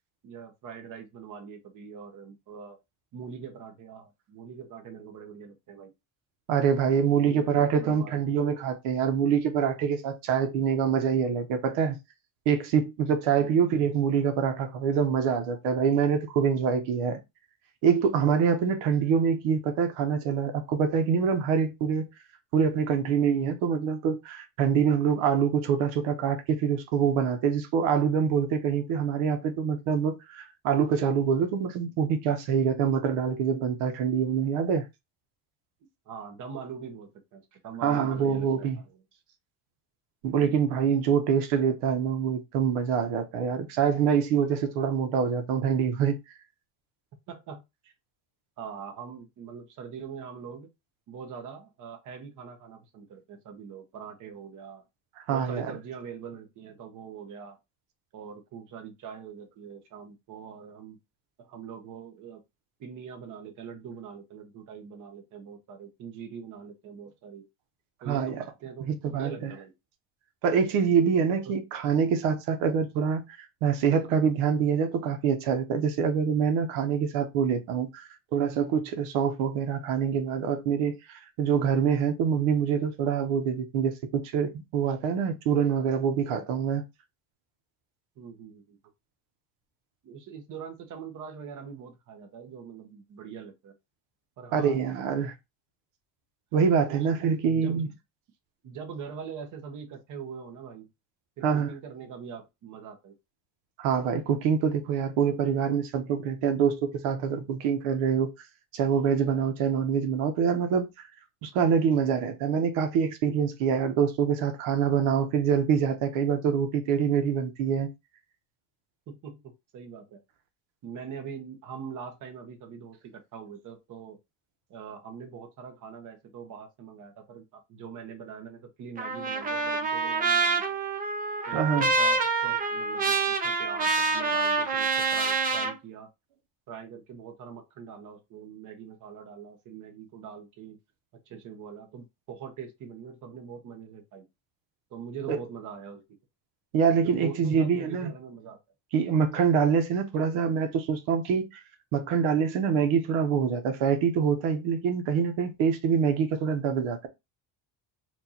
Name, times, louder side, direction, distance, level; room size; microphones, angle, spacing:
voice 1, 0.2-2.8 3.1-5.9 6.9-8.2 13.4-13.7 36.1-39.2 47.3-47.9 48.6-50.7 51.1-54.8 55.3-57.6 58.1-61.0 61.4-62.4 62.8-67.5 68.0-69.7 71.4-71.5 88.2-88.8 90.0-93.7 94.4-94.8 96.9-97.1 97.4-97.8 98.6-100.9 101.4-103.1 119.1-120.2 120.8-124.2 124.7-130.8 131.4-136.1 136.7-140.8 141.3-144.2 144.9-146.0 147.0-148.6, right 7 dB, 40° right, 1.0 m, -43 dB
voice 2, 6.5-11.9 12.5-17.2 17.8-22.1 22.5-34.8 37.8-38.8 40.2-46.2 55.3-55.7 68.1-68.4 68.8-69.5 70.4-86.8 94.5-95.3 96.5-97.9 101.4-101.7 103.8-108.3 108.7-111.1 111.4-117.9 131.5-131.9 145.3-145.4 146.7-148.1 148.9-151.6 151.9-157.1, right 7 dB, 85° right, 1.0 m, -25 dB
Trumpet, 129.0-135.7, right 4 dB, 20° right, 0.3 m, -26 dB
4.5 x 2.5 x 2.8 m
cardioid pair, 165°, 48 cm